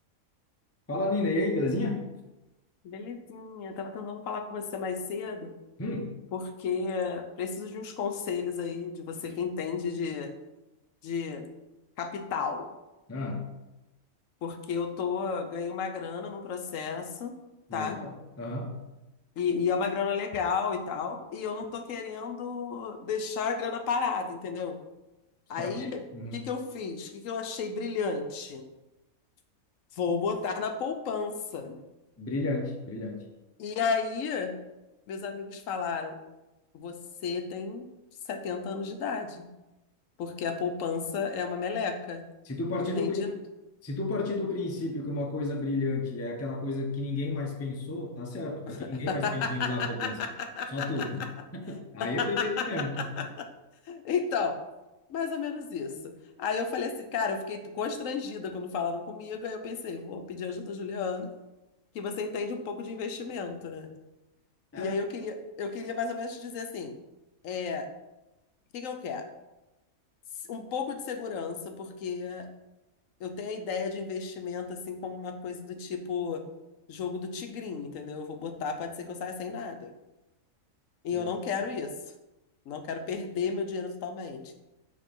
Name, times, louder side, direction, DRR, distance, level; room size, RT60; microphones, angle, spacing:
voice 1, 0.9-2.0 5.8-6.1 13.1-13.5 17.7-18.8 25.6-26.4 32.2-33.2 42.4-43.3 43.8-50.1 50.7-51.2 51.5-53.3 64.7-64.9 81.1-81.2, left 2 dB, 20° left, 2 dB, 0.5 m, -32 dB
voice 2, 2.8-5.5 6.3-10.3 11.0-11.5 12.0-12.7 14.4-17.3 17.7-18.0 19.4-24.8 25.5-26.0 26.3-28.6 29.9-31.8 33.6-34.6 35.1-36.2 36.7-37.9 38.3-39.5 40.2-42.2 42.8-43.4 48.7-51.3 52.0-53.5 53.8-54.6 55.1-56.1 56.4-61.3 61.9-63.9 64.8-67.0 67.4-67.9 68.7-69.3 70.5-72.5 73.2-76.4 76.9-79.9 81.0-81.9 82.7-84.5, left 5 dB, 70° left, 6 dB, 1.0 m, -33 dB
6.6 x 3.3 x 5.2 m, 1.0 s
omnidirectional pair, 1.5 m